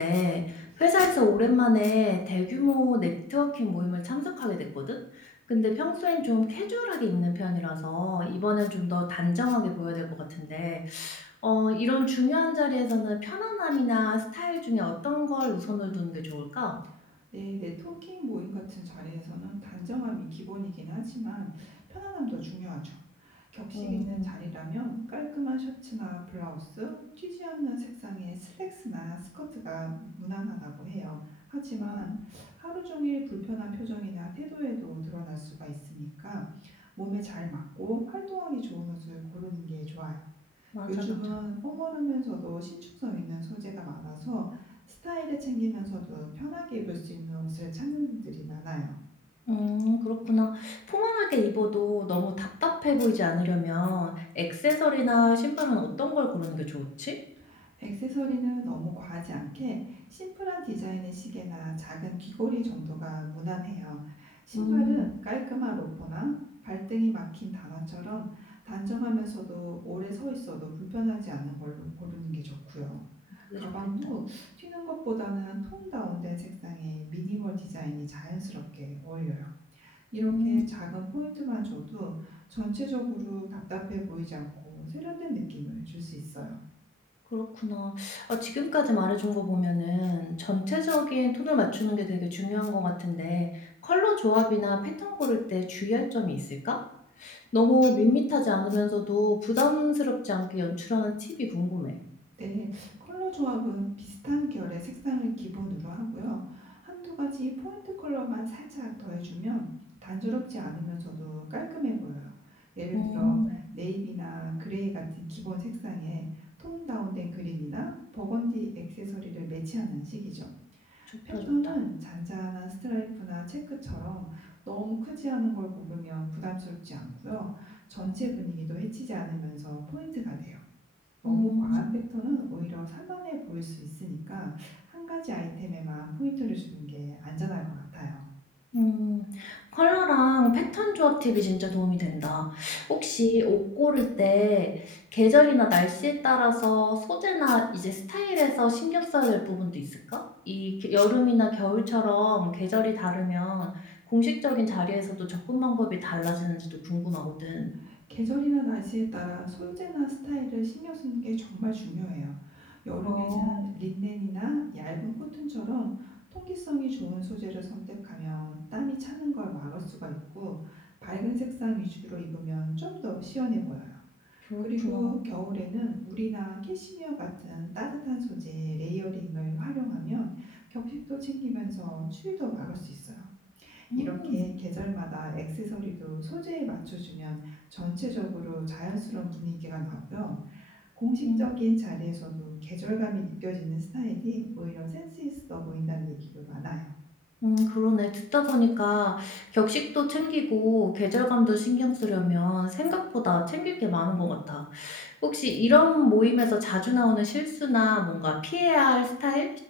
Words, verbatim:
네, 회사에서 오랜만에 대규모 네트워킹 모임을 참석하게 됐거든? 근데 평소엔 좀 캐주얼하게 입는 편이라서 이번엔 좀 더 단정하게 보여야 될 것 같은데, 어, 이런 중요한 자리에서는 편안함이나 스타일 중에 어떤 걸 우선을 두는 게 좋을까? 네, 네트워킹 모임 같은 자리에서는 단정함이 기본이긴 하지만 편안함도 중요하죠. 격식 어, 있는 자리라면 깔끔한 셔츠나 블라우스, 튀지 않는 색상의 슬랙스나 스커트가 무난하다고 해요. 하지만 하루 종일 불편한 표정이나 태도에도 드러날 수가 있으니까 몸에 잘 맞고 활동하기 좋은 옷을 고르는 게 좋아요. 맞아, 맞아. 요즘은 포멀하면서도 신축성 있는 소재가 많아서 스타일을 챙기면서도 편하게 입을 수 있는 옷을 찾는 분들이 많아요. 음, 그렇구나. 포멀하게 입어도 너무 답답해 보이지 않으려면 액세서리나 신발은 어떤 걸 고르는 게 좋지? 액세서리는 너무 과하지 않게 심플한 디자인의 시계나 작은 귀걸이 정도가 무난해요. 신발은 음. 깔끔한 로퍼나 발등이 막힌 단화처럼 단정하면서도 오래 서 있어도 불편하지 않는 걸로 고르는 게 좋고요. 그게 좋겠다. 가방도 튀는 것보다는 톤 다운된 색상의 미니멀 디자인이 자연스럽게 어울려요. 이렇게 음. 작은 포인트만 줘도 전체적으로 답답해 보이지 않고 세련된 느낌을 줄 수 있어요. 그렇구나. 아, 지금까지 말해준 거 보면은 전체적인 톤을 맞추는 게 되게 중요한 것 같은데 컬러 조합이나 패턴 고를 때 주의할 점이 있을까? 너무 밋밋하지 않으면서도 부담스럽지 않게 연출하는 팁이 궁금해. 네, 컬러 조합은 비슷한 결의 색상을 기본으로 하고요. 한두 가지 포인트 컬러만 살짝 더해주면 단조롭지 않으면서도 깔끔해 보여요. 예를 들어 음, 네이비나 그레이 같은 기본 색상에 톤 다운된 그린이나 버건디 액세서리를 매치하는 식이죠. 좋다, 좋다. 패턴은 잔잔한 스트라이프나 체크처럼 너무 크지 않은 걸 고르면 부담스럽지 않고요. 전체 분위기도 해치지 않으면서 포인트가 돼요. 너무 과한 음, 패턴은 오히려 산만해 보일 수 있으니까 한 가지 아이템에만 포인트를 주는 게 안전할 것 같아요. 음, 컬러랑 패턴 조합 팁이 진짜 도움이 된다. 혹시 옷 고를 때 계절이나 날씨에 따라서 소재나 이제 스타일에서 신경 써야 될 부분도 있을까? 이 게- 여름이나 겨울처럼 계절이 다르면 공식적인 자리에서도 접근 방법이 달라지는지도 궁금하거든. 계절이나 날씨에 따라 소재나 스타일을 신경 쓰는 게 정말 중요해요. 어, 여름에는 린넨이나 얇은 코튼처럼 통기성이 좋은 소재를 선택하면 땀이 차는 걸 막을 수가 있고, 밝은 색상 위주로 입으면 좀 더 시원해 보여요. 그리고 그렇구나. 겨울에는 울이나 캐시미어 같은 따뜻한 소재의 레이어링을 활용하면 격식도 챙기면서 추위도 막을 수 있어요. 이렇게 음. 계절마다 액세서리도 소재에 맞춰주면 전체적으로 자연스러운 분위기가 나고요. 음. 공식적인 자리에서도 계절감이 느껴지는 스타일이 오히려 센스 있어 보인다는 얘기도 많아요. 음, 그러네. 듣다 보니까 격식도 챙기고 계절감도 신경 쓰려면 생각보다 챙길 게 많은 것 같아. 혹시 이런 모임에서 자주 나오는 실수나 뭔가 피해야 할 스타일?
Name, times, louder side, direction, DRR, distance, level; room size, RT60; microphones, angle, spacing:
voice 1, 0.0-5.0 5.5-10.1 10.3-16.8 23.7-24.3 31.8-32.0 40.7-41.2 49.5-57.2 64.5-65.1 73.5-73.6 80.2-80.6 87.3-93.5 93.8-96.8 97.2-102.0 112.9-113.5 121.3-121.5 128.0-128.3 131.2-131.9 138.7-157.7 163.0-163.6 174.5-175.1 183.9-184.4 191.2-191.5 197.4-209.6, left 3 dB, 40° left, 3 dB, 0.3 m, -26 dB
voice 2, 17.3-31.2 31.5-40.2 40.9-44.7 45.0-49.0 57.5-66.3 66.6-73.0 73.3-79.5 79.8-86.6 102.4-109.7 110.0-113.4 113.7-116.3 116.6-120.5 120.9-130.6 131.2-138.3 157.8-174.0 174.3-183.3 183.6-196.9, right 1 dB, 35° right, -2 dB, 0.8 m, -35 dB
2.8 x 2.0 x 3.7 m, 0.71 s
head